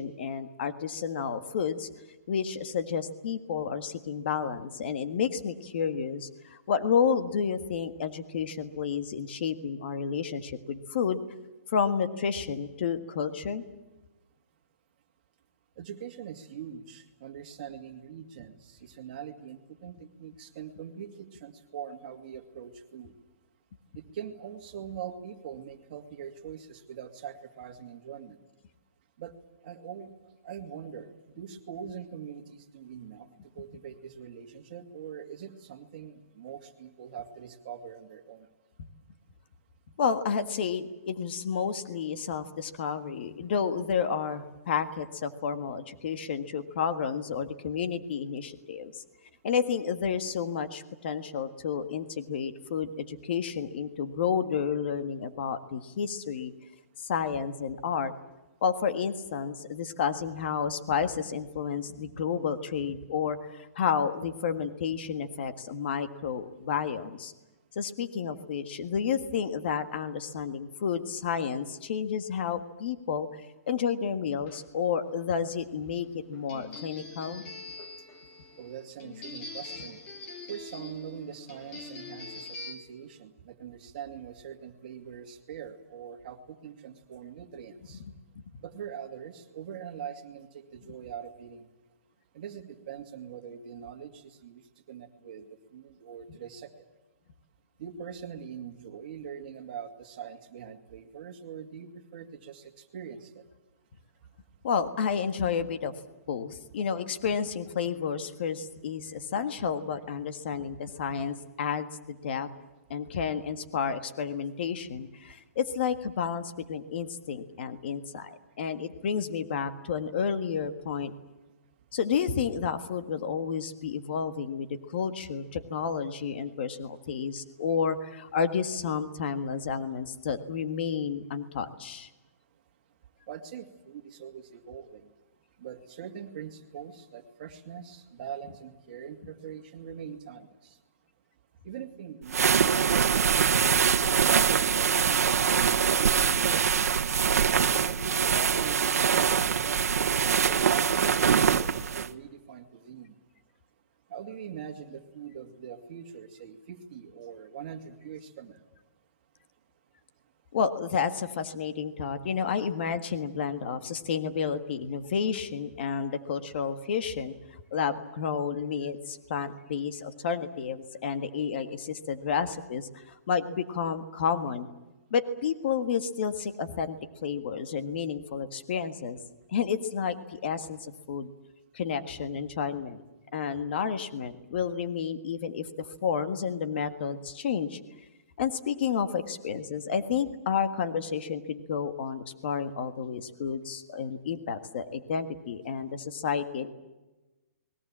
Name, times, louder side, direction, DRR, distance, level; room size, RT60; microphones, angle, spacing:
voice 1, 0.0-1.9 2.3-11.2 11.7-13.6 38.8-38.9 40.0-48.9 49.4-56.5 57.0-58.1 58.6-67.3 67.7-73.3 73.7-77.4 104.6-105.9 106.3-112.5 112.9-118.3 118.6-121.1 121.9-132.1 143.5-143.7 160.5-167.3 167.7-174.7 175.1-177.0 177.2-179.2 179.5-181.3 181.7-183.0 183.3-187.8 188.4-196.7, left 7 dB, 45° left, 9 dB, 1.7 m, -31 dB
voice 2, 15.8-23.2 23.9-28.4 29.2-29.3 29.6-30.1 30.4-33.3 33.5-38.5 78.6-80.0 80.5-88.0 88.6-91.7 92.3-96.9 97.8-103.5 104.2-104.3 132.5-133.0 133.3-135.1 135.6-140.8 141.6-147.2 147.6-153.2 154.1-158.6 160.2-160.3, right 8 dB, 35° right, 4 dB, 2.5 m, -42 dB
sound 1, 74.5-82.7, left 3 dB, 15° left, 2.0 m, -44 dB
sound 2, 142.3-152.1, right 7 dB, 85° right, 1.2 m, -23 dB
29.5 x 21.0 x 7.5 m, 1.1 s
hypercardioid pair, 175°, 8 cm